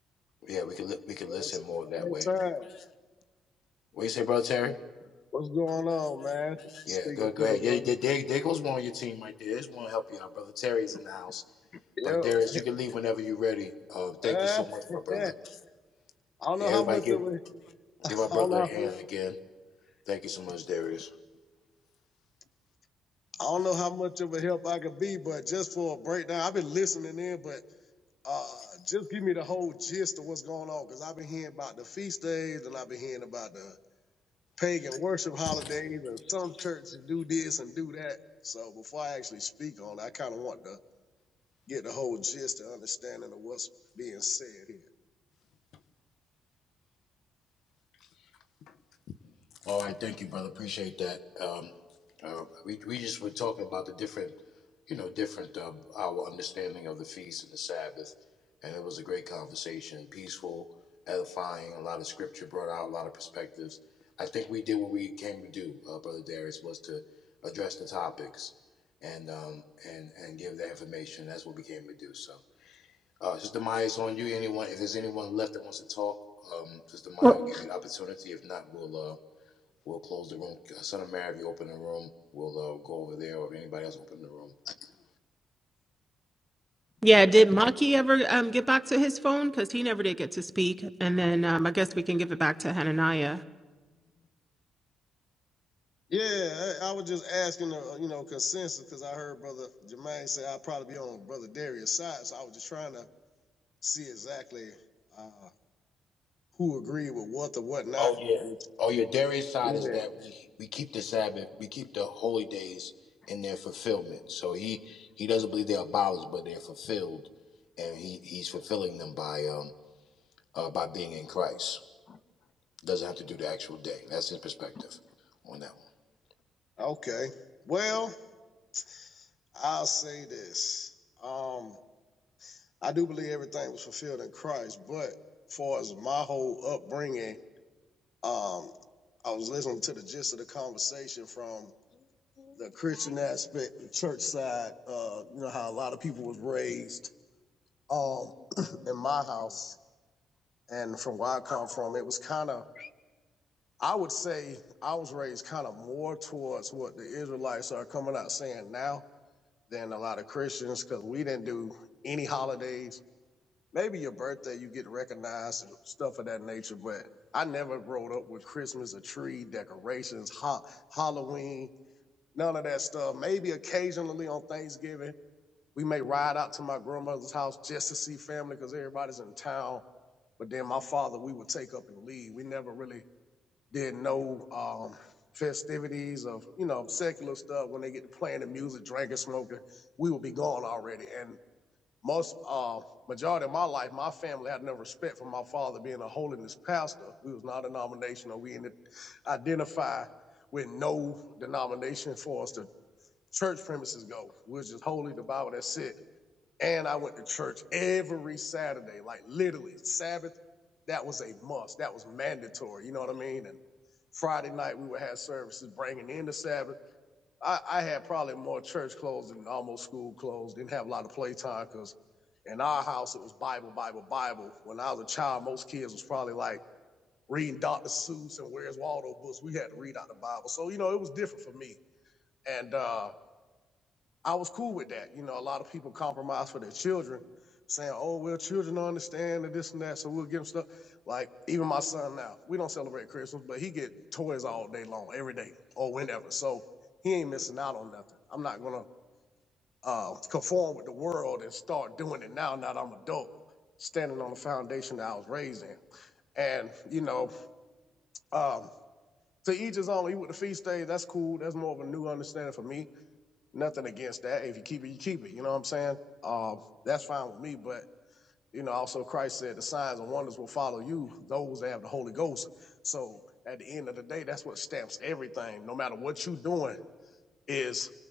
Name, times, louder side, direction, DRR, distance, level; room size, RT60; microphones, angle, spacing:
voice 1, 0.4-2.3 3.9-4.8 6.7-11.4 12.0-15.3 16.6-17.2 18.1-19.4 20.1-21.1 35.4-35.6 36.5-36.6 48.7-48.8 49.6-51.7 52.2-54.3 54.9-58.1 58.6-60.7 61.1-63.8 64.2-67.0 67.4-68.5 69.0-72.8 73.2-79.2 79.8-84.7 108.0-108.5 108.8-112.9 113.3-117.2 117.8-119.7 120.5-121.8 122.8-125.0 125.4-125.9, left 7 dB, 75° left, 13 dB, 1.5 m, -34 dB
voice 2, 1.3-1.6 2.0-2.7 5.3-6.6 6.9-7.9 12.0-12.6 14.2-15.3 16.4-17.4 18.0-18.7 23.4-27.6 28.2-33.8 34.6-38.2 38.4-40.8 41.7-43.7 44.0-44.8 96.1-103.1 103.8-104.8 105.1-105.5 106.6-108.1 108.4-108.5 109.6-110.0 122.1-122.2 126.8-127.3 127.7-128.2 128.7-129.3 129.5-130.9 131.2-131.8 132.4-135.2 135.5-137.4 138.2-138.7 139.2-141.7 142.4-147.0 147.9-149.8 150.7-152.9 153.8-159.0 159.7-163.0 163.7-167.1 167.3-171.7 172.3-175.1 175.8-179.8 180.4-183.0 183.7-191.4 192.0-200.1 200.5-202.7 203.3-205.9 206.6-210.3 210.9-213.6 214.1-216.7 217.4-221.9 222.5-226.6 227.3-231.7 232.4-233.1 234.2-237.2 237.7-246.6 247.0-248.0 248.3-248.8 249.8-253.3 253.8-256.1 256.4-257.4 258.3-258.7 259.4-262.9 263.5-267.8 268.5-273.2 273.5-276.8 277.5-277.9, left 5 dB, 50° left, 13 dB, 1.7 m, -34 dB
voice 3, 87.0-90.7 91.0-93.4, right 1 dB, 5° right, 13 dB, 1.2 m, -24 dB
27.5 x 25.0 x 8.5 m, 1.3 s
cardioid pair, 90°, 0 cm